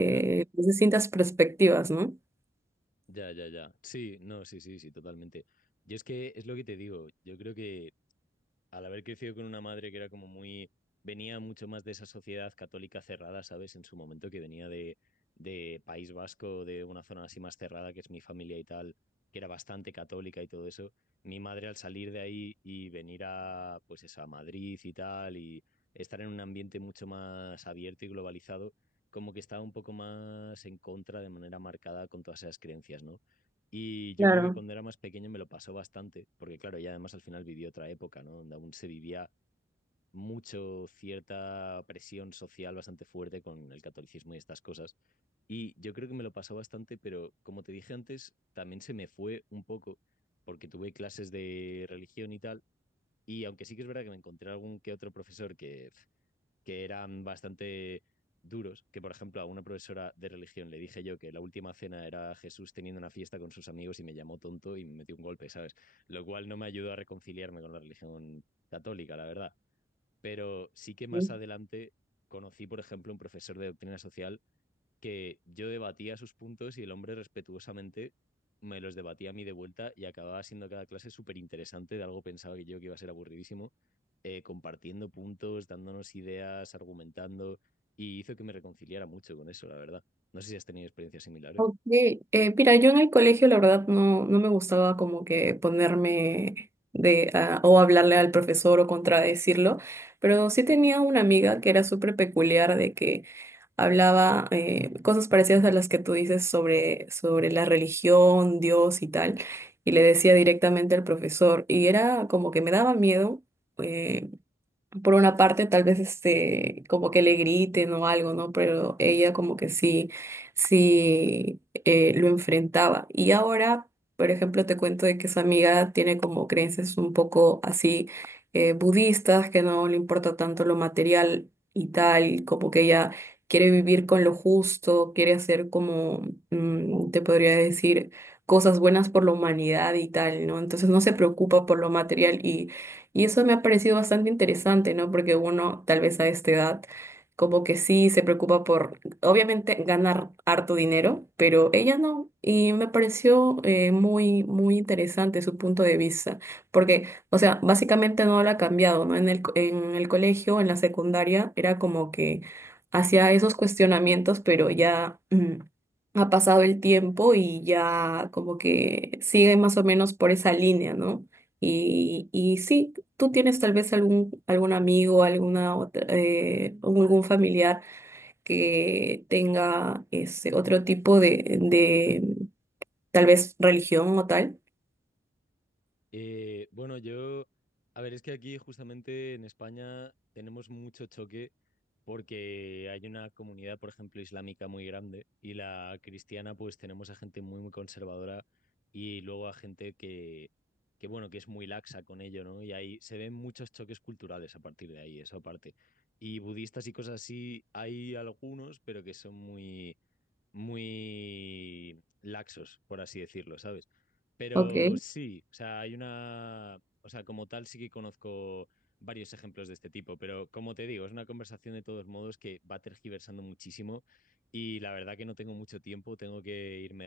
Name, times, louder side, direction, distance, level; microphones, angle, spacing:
voice 1, 0.0-2.2 34.2-34.5 71.1-71.3 91.6-96.6 96.9-103.5 103.8-113.4 113.8-114.4 114.9-121.6 121.9-123.8 124.2-131.5 131.8-165.6 166.1-171.2 171.6-172.9 173.2-182.5 183.1-184.6 214.6-215.0, right 1 dB, 15° right, 0.5 m, -23 dB
voice 2, 3.1-5.4 5.9-7.9 8.7-10.7 11.0-14.9 15.4-18.9 19.3-20.9 21.2-25.6 25.9-28.7 29.1-33.2 33.7-39.3 40.1-44.9 45.5-48.3 48.6-50.0 50.5-52.6 53.3-56.0 56.7-58.0 58.4-68.4 68.7-69.5 70.2-71.9 72.3-74.4 75.0-78.1 78.6-83.7 84.2-87.6 88.0-90.0 90.3-91.6 186.1-187.4 187.9-191.5 192.1-198.4 198.9-200.5 201.0-205.9 206.2-209.9 210.5-213.8 214.4-218.7 219.0-224.2 224.5-227.0, left 1 dB, 45° left, 6.6 m, -43 dB
head